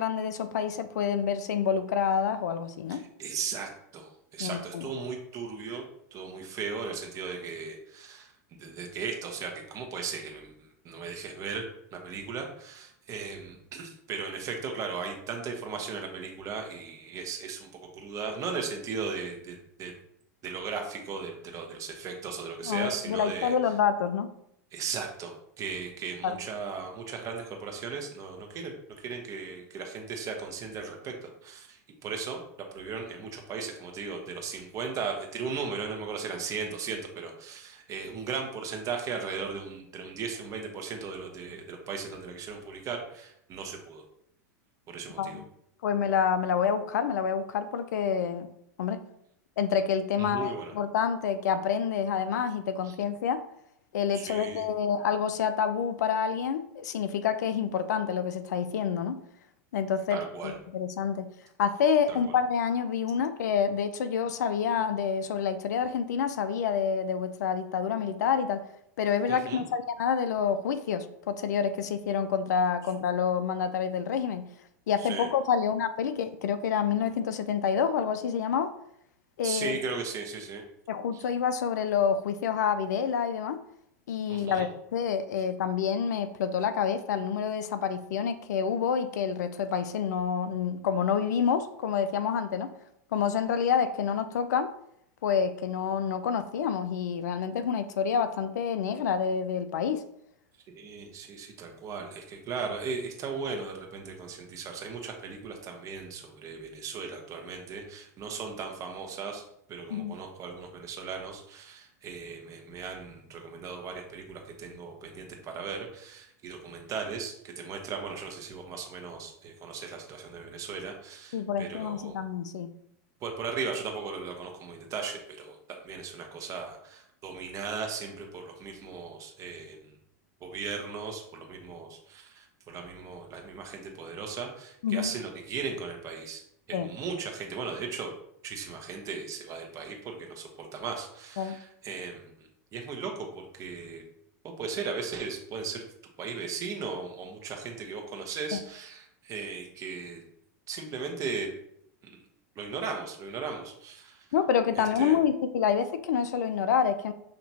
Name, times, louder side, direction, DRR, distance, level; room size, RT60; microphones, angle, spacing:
voice 1, 0.0-3.0 4.4-4.9 22.6-24.3 26.2-26.4 45.2-45.4 45.8-48.5 48.8-49.0 49.6-53.4 53.9-59.2 59.7-61.3 61.6-68.6 69.0-74.5 74.9-78.7 79.4-79.8 80.9-83.6 84.1-92.7 93.1-94.7 95.2-100.0 109.9-110.1 121.3-122.7 134.8-135.1 136.7-136.9 141.4-141.6 148.5-148.6 154.3-157.1, left 7 dB, 75° left, 11 dB, 0.4 m, -28 dB
voice 2, 2.9-5.8 6.1-8.3 8.6-11.6 11.9-19.9 20.4-23.5 24.7-32.4 32.7-44.0 44.9-45.4 50.2-50.7 52.8-52.9 54.1-54.7 60.1-60.6 62.1-62.3 69.3-69.6 75.0-75.3 79.4-80.6 81.1-81.2 84.3-84.7 100.7-109.4 109.7-122.2 123.2-130.0 130.4-136.4 136.7-138.1 138.4-144.0 144.4-145.8 146.2-150.2 150.7-151.5 152.0-152.2 152.6-154.3 154.8-155.2, right 5 dB, 35° right, 2 dB, 1.0 m, -37 dB
5.9 x 2.9 x 2.8 m, 0.74 s
hypercardioid pair, 105°, 9 cm